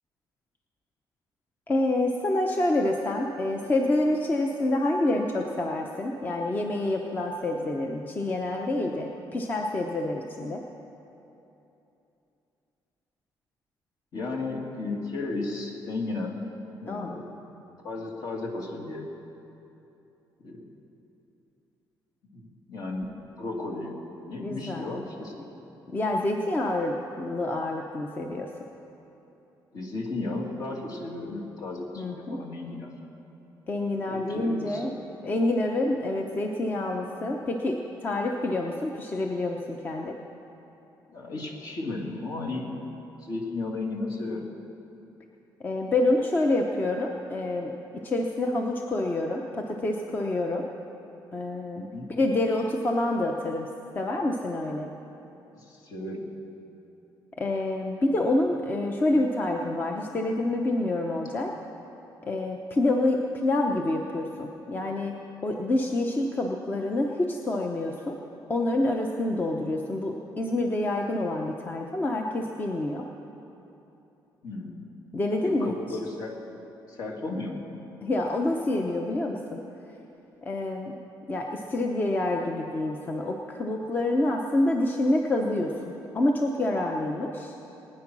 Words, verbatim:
Eee, sana şöyle desem, eee, sebzelerin içerisinde hangilerini çok seversin? Yani yemeğe yapılan sebzelerin, çiğ yenen değil de pişen sebzeler içinde. Yani, eee, kereviz, enginar, A! eee, taze taze fasulye, eee, yani brokoli. Ne bir şey Güzel. var işte se Yani zeytinyağlı ağırlıklı mı seviyorsun? e, zeytinyağlı daha çok seviyorum. Evet, taze Hı fasulye hı. falan, enginar, eee, Enginar kereviz. deyince enginarın evet, zeytinyağlısı. Peki tarif biliyor musun? Pişirebiliyor musun kendin? Ya, hiç pişirmedim ama, hani, zeytinyağlı enginar severim. Eee, ben onu şöyle yapıyorum. Emm, içerisine havuç koyuyorum, patates koyuyorum. Hı Eee, hı. bir de dereotu falan da atarım. Sever misin öyle? Severim. Eee, bir de onun, eee, şöyle bir tarifi var. Hiç denedin mi bilmiyorum Olcay. Eee, pilavı pilav gibi yapıyorsun. Yani o dış yeşil kabuklarını hiç soymuyorsun. Onların arasını dolduruyorsun. Bu İzmir'de yaygın olan bir tarif ama herkes bilmiyor. Hımm. Denedin mi hiç? Kabukları sert sert olmuyor mu? Ya, o nasıl yeniyor biliyor musun? Emm, ya, istiridye yer gibi diyeyim sana. O kabuklarını aslında dişinle kazıyorsun ama çok yararlıymış.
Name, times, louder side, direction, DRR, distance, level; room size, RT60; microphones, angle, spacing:
voice 1, 1.7-10.6 16.9-17.2 24.4-24.9 25.9-28.5 32.0-32.4 33.7-40.2 45.6-47.8 48.0-50.7 51.3-51.8 52.1-53.7 53.9-54.9 57.4-61.5 62.2-65.2 65.4-68.2 68.5-73.0 75.1-76.0 78.0-79.6 80.4-81.0 81.3-87.6, left 2 dB, 25° left, 2 dB, 0.8 m, -27 dB
voice 2, 14.1-16.3 16.8-17.3 17.8-19.0 20.4-20.6 22.3-24.0 24.3-25.6 29.7-32.9 34.1-34.9 41.1-42.8 43.2-44.5 51.7-52.1 55.5-56.3 74.4-74.8 75.4-76.3 76.9-77.6, left 2 dB, 55° left, 0 dB, 2.4 m, -34 dB
20.5 x 9.8 x 6.2 m, 3.0 s
cardioid pair, 140°, 8 cm